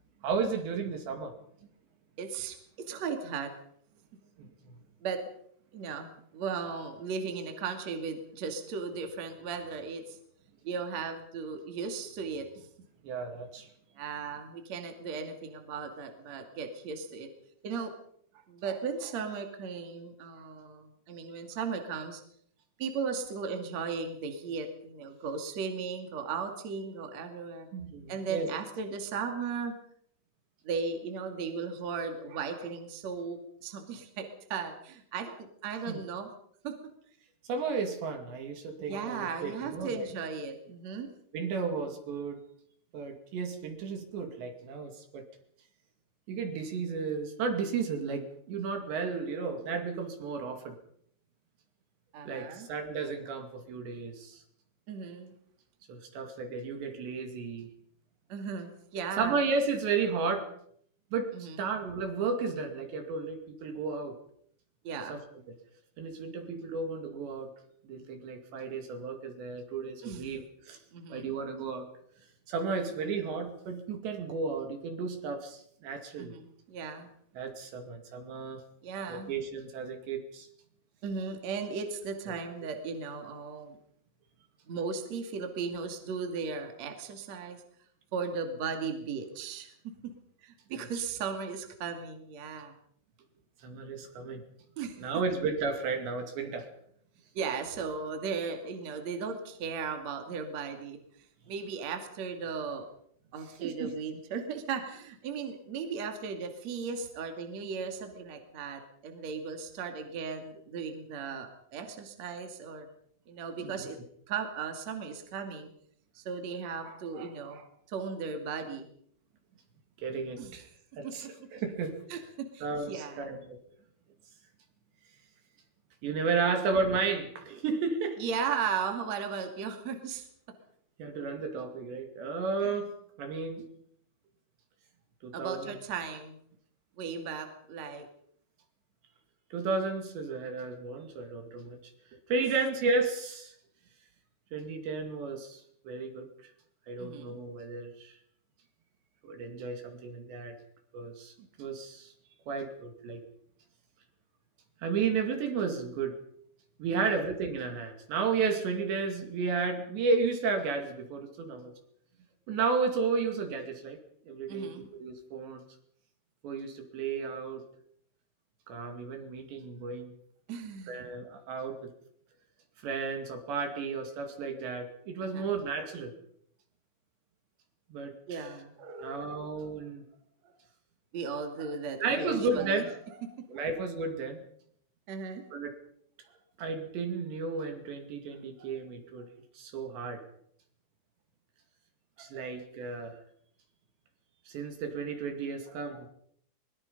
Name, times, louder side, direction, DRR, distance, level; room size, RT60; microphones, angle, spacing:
voice 1, 0.2-1.3 4.4-4.5 13.0-13.7 27.7-28.5 35.9-36.0 37.5-40.1 41.3-42.4 42.9-45.2 46.3-50.8 52.3-54.4 55.9-57.7 59.2-60.5 61.1-64.2 65.1-65.2 66.0-67.5 67.8-70.8 71.1-71.9 72.5-76.4 77.4-78.6 79.1-80.5 93.6-94.4 95.0-96.7 103.6-103.9 113.6-113.9 120.0-120.7 121.0-122.0 122.6-123.6 126.0-128.2 131.0-132.9 133.2-133.7 135.2-135.8 139.5-141.8 142.3-143.5 144.5-146.3 146.9-148.1 149.2-150.6 150.9-152.1 152.5-153.2 154.8-156.2 156.8-161.7 162.5-164.0 164.3-165.7 166.4-167.6 168.7-170.1 170.9-171.9 172.8-176.1 177.9-178.4 179.0-180.0 182.0-182.9 183.5-184.4 185.5-185.7 186.6-189.3 189.5-190.2 192.2-193.2 194.5-196.1, right 4 dB, 65° right, 6 dB, 4.3 m, -33 dB
voice 2, 2.2-3.5 5.0-5.2 5.7-10.2 10.6-12.7 14.0-17.3 17.6-17.9 18.3-22.2 22.8-27.7 28.1-29.7 30.6-36.3 36.6-36.8 38.8-41.1 52.1-52.7 54.9-55.3 58.3-59.4 61.3-61.6 64.8-65.2 70.0-70.4 70.9-71.4 76.2-77.1 78.8-79.3 81.0-83.8 84.7-87.6 88.1-90.1 90.4-92.7 94.8-95.1 97.3-101.0 101.5-102.9 103.3-112.9 113.3-114.0 114.3-115.7 116.1-118.9 120.4-120.6 121.0-121.3 122.1-123.3 126.4-126.5 128.2-130.3 132.6-132.7 135.3-136.4 137.0-138.1 142.4-142.5 147.0-147.4 156.9-157.1 164.5-164.9 170.5-171.1 175.2-175.5 178.3-179.9 180.4-180.5 181.1-182.9 183.5-183.7 185.1-185.4 186.3-186.4 188.6-188.7 192.2-192.5 195.9-196.0, right 5 dB, 40° right, 5 dB, 3.0 m, -37 dB
23.5 x 21.5 x 5.4 m, 0.65 s
omnidirectional pair, 5.7 m